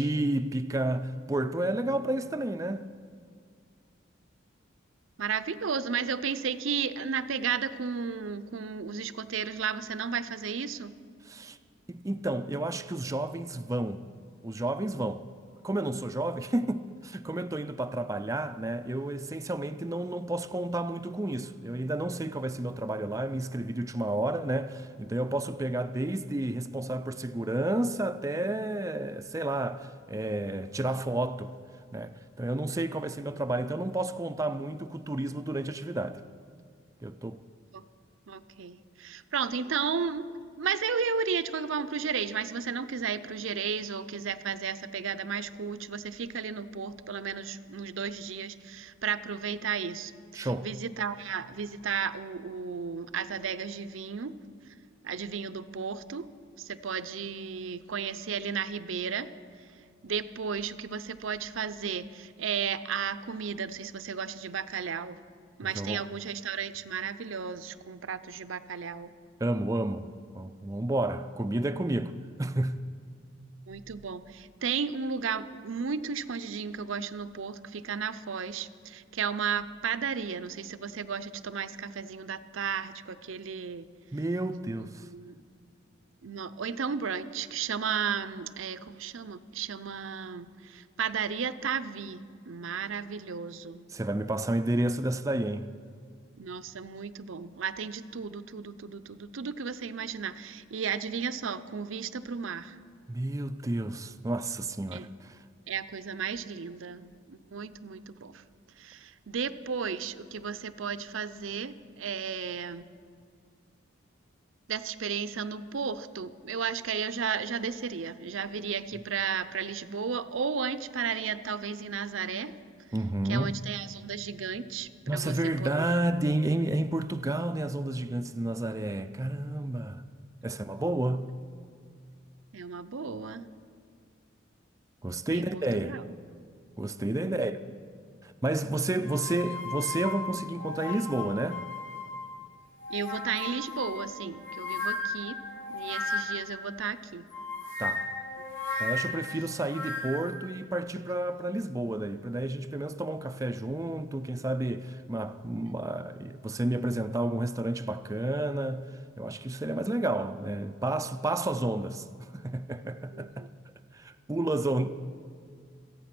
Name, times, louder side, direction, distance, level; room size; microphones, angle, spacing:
voice 1, 0.0-2.9 11.3-11.6 11.9-14.0 14.4-15.3 15.6-31.5 31.9-36.2 37.0-37.4 50.3-50.7 65.6-66.0 69.4-72.8 84.1-85.1 93.9-95.7 103.1-105.4 122.9-123.6 125.1-130.0 130.4-131.3 135.0-136.0 136.8-137.6 138.2-141.7 147.8-148.1 148.8-158.9 159.2-163.5 163.9-164.9, right 1 dB, 15° right, 0.4 m, -31 dB
voice 2, 5.2-10.9 37.7-37.8 38.3-40.3 40.6-54.3 55.0-56.3 56.6-59.3 59.6-59.7 60.0-65.2 65.6-69.1 73.7-83.9 84.8-85.4 86.2-93.9 96.4-102.8 104.9-105.1 105.7-108.4 108.8-112.8 114.7-122.5 123.3-126.0 130.4-130.6 132.5-133.5 135.3-136.1 137.2-137.6 142.9-145.4 145.7-147.3 163.1-163.5, right 6 dB, 75° right, 0.6 m, -34 dB
sound 1, 139.1-142.4 142.8-146.5 147.3-150.4, left 2 dB, 65° left, 3.1 m, -35 dB
26.5 x 9.0 x 6.0 m
head